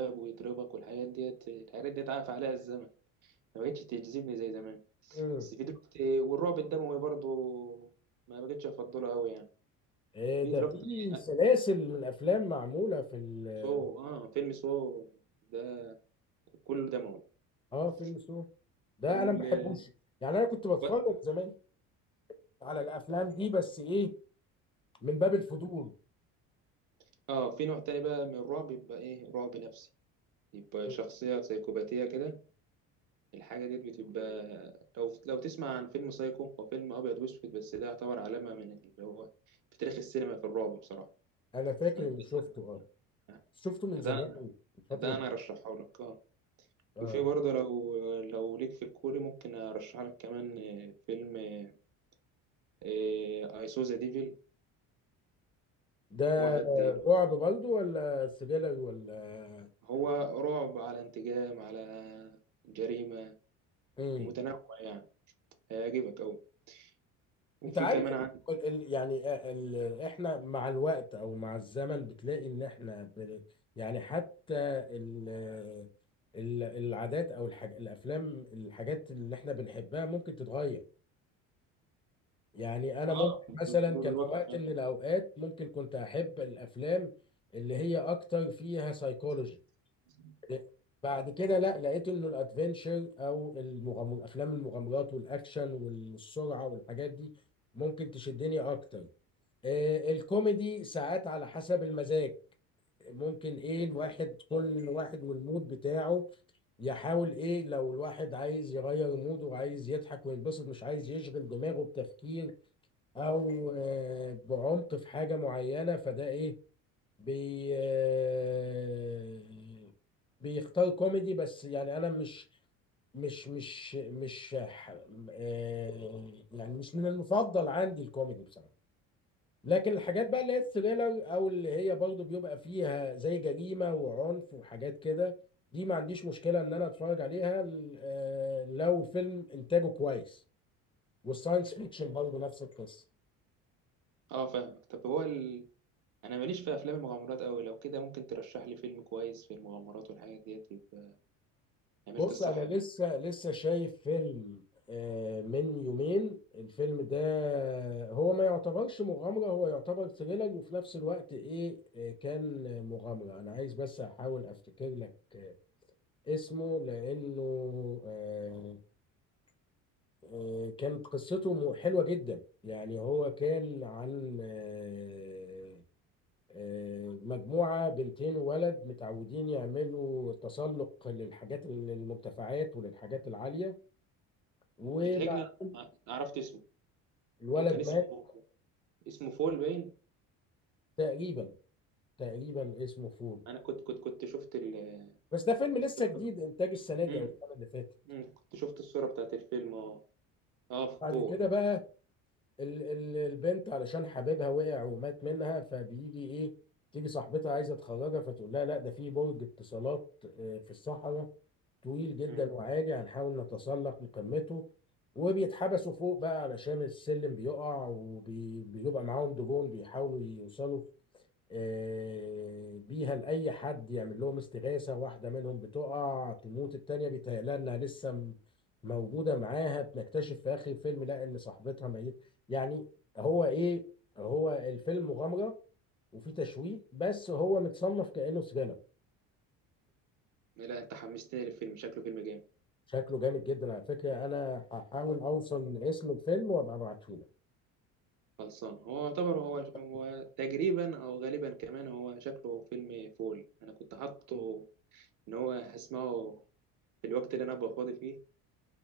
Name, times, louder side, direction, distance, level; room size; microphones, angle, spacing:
voice 1, 0.0-2.9 3.5-4.8 5.1-7.9 8.3-9.5 10.4-11.2 13.6-15.1 15.5-16.0 16.7-17.2 19.1-19.8 20.8-21.0 27.3-29.9 30.5-32.4 33.3-39.3 39.8-41.1 42.0-42.1 43.3-43.4 44.0-44.3 44.9-46.2 47.0-51.7 52.8-54.3 56.4-56.9 59.8-62.4 62.6-63.3 64.2-65.1 65.7-66.4 66.7-66.9 67.6-68.3 83.1-84.6 90.2-90.3 144.3-145.6 146.2-151.1 152.1-152.7 185.0-185.5 185.7-186.6 187.6-188.2 189.1-189.9 193.5-195.1 197.1-197.3 198.0-200.0 200.7-201.3 212.3-212.4 240.6-242.4 248.4-254.6 254.9-256.4 257.0-258.2, right 6 dB, 55° right, 0.6 m, -37 dB
voice 2, 5.1-5.5 10.1-13.8 17.7-18.5 19.0-19.9 20.2-21.5 22.6-24.1 25.0-25.9 30.8-31.0 41.5-42.8 43.6-44.5 44.9-45.2 47.0-47.2 56.1-59.7 64.0-64.3 67.6-68.0 68.5-73.4 73.8-75.9 76.3-80.8 82.5-87.1 87.5-89.6 90.5-90.6 91.0-97.3 97.7-99.1 99.6-102.3 103.0-106.2 106.8-112.5 113.1-116.5 117.2-119.9 120.4-122.4 123.1-128.7 129.6-135.3 135.7-140.4 141.2-143.0 152.2-154.6 154.9-165.5 166.3-168.8 170.2-175.8 176.5-183.8 184.8-185.7 187.4-188.0 191.0-191.5 192.2-193.4 195.3-197.3 197.6-197.8 201.0-201.8 202.6-206.5 206.9-211.3 211.8-214.6 215.2-220.8 221.5-228.3 228.8-232.1 232.5-232.9 233.1-233.8 234.2-235.5 236.1-238.8 242.9-247.2, left 3 dB, 15° left, 0.6 m, -34 dB
2.7 x 2.6 x 3.2 m
supercardioid pair, 100°, 37 cm